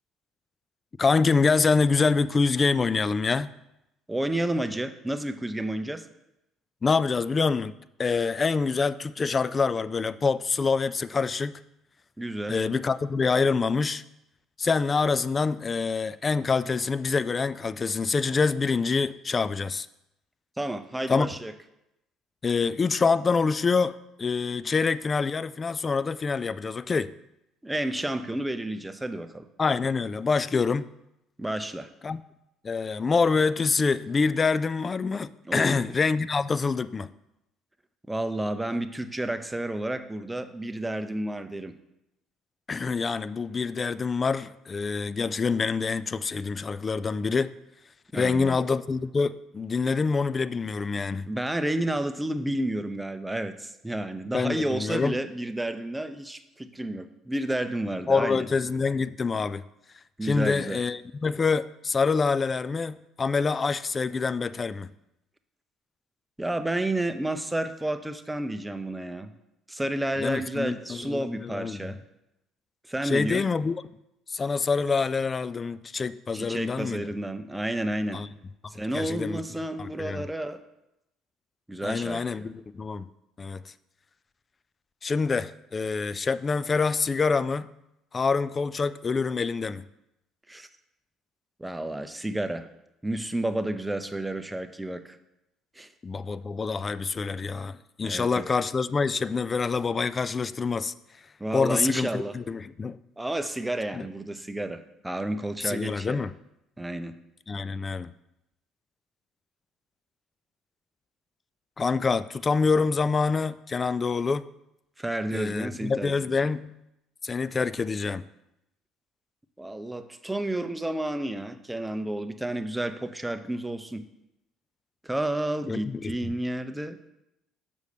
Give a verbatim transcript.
Kankim gel sen de güzel bir quiz game oynayalım ya. Oynayalım acı. Nasıl bir quiz game oynayacağız? Ne yapacağız biliyor musun? Ee, en güzel Türkçe şarkılar var böyle pop, slow hepsi karışık. Güzel. Ee, bir kategoriye ayrılmamış. Seninle arasından e, en kalitesini bize göre en kalitesini seçeceğiz. Birinci şey yapacağız. Tamam. Haydi Tamam. başlayalım. Ee, üç rounddan oluşuyor. Ee, çeyrek final, yarı final sonra da final yapacağız. Okey. Hem şampiyonu belirleyeceğiz. Hadi bakalım. Aynen öyle. Başlıyorum. Başla. Ee, Mor ve Ötesi bir derdim var mı? Of. Rengin aldatıldık mı? Vallahi ben bir Türkçe rock sever olarak burada bir derdim var derim. Yani bu bir derdim var. Ee, gerçekten benim de en çok sevdiğim şarkılardan biri. Rengin Evet. aldatıldığı dinledim mi onu bile bilmiyorum yani. Ben rengin aldatıldı bilmiyorum galiba. Evet. Yani daha Ben iyi de olsa bilmiyorum. bile bir derdimden hiç fikrim yok. Bir derdim vardı. Mor ve Aynen. Ötesi'nden gittim abi. Şimdi Güzel güzel. e, M F Sarı Laleler mi? Pamela Aşk Sevgiden Beter mi? Ya ben yine Mazhar Fuat Özkan diyeceğim buna ya. Sarı Değil Laleler mi? güzel, slow bir parça. Sen ne Şey değil diyorsun? mi bu? Sana sarı laleler aldım çiçek Çiçek pazarından mıydı? pazarından. Aynen aynen. Aynen. Sen Gerçekten müthiş bir olmasan şarkı ya. buralara. Güzel Aynen şarkı. aynen. Biliyorum, tamam. Evet. Şimdi e, Şebnem Ferah sigara mı? Harun Kolçak ölürüm elinde mi? Vallahi sigara. Müslüm Baba da güzel söyler o şarkıyı bak. Baba baba da harbi söyler ya. Evet İnşallah evet. karşılaşmayız. Şebnem Ferah'la babayı karşılaştırmaz. Orada Vallahi sıkıntı inşallah. yok demek. Ama sigara yani burada sigara. Harun Kolçak'a Sigara geç değil ya. mi? Aynen. Aynen öyle. Kanka tutamıyorum zamanı Kenan Doğulu. Ferdi Ee, Özbeğen seni Ferdi terk edeceğim. Özben seni terk edeceğim. Vallahi tutamıyorum zamanı ya Kenan Doğulu. Bir tane güzel pop şarkımız olsun. Kal Öyle mi diyorsun? gittiğin yerde.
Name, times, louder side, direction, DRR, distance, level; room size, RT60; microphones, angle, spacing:
voice 1, 1.0-3.5 6.8-7.7 8.0-11.6 12.5-14.0 14.6-19.9 21.1-21.3 22.4-27.1 29.6-30.9 32.0-32.2 32.6-37.1 42.7-47.5 48.1-51.3 54.3-55.2 58.1-59.6 60.2-64.9 70.2-71.9 73.0-73.8 74.3-77.1 78.1-78.3 78.9-79.4 79.8-80.2 81.8-83.1 83.4-83.6 85.0-87.7 88.1-89.9 96.0-100.9 101.5-103.0 103.9-104.1 105.6-106.3 107.5-108.1 111.8-114.4 115.3-116.7 117.2-118.2 125.7-126.3, left 4 dB, 35° left, 16 dB, 0.3 m, -26 dB
voice 2, 4.1-6.1 12.2-12.6 20.6-21.5 27.6-29.5 31.4-31.9 35.5-35.9 38.1-41.8 48.1-48.6 51.3-58.5 60.2-60.8 66.4-69.3 69.7-72.0 72.8-73.4 76.3-78.2 78.7-80.6 81.7-82.5 90.5-90.7 91.6-92.7 93.0-95.2 95.7-95.9 98.0-98.4 101.4-102.4 103.2-106.3 106.8-107.2 115.0-116.5 119.6-124.0 125.0-127.0, right 1 dB, 10° right, 10 dB, 0.7 m, -31 dB
6.5 x 5.3 x 5.1 m, 0.87 s
hypercardioid pair, 65°, 0 cm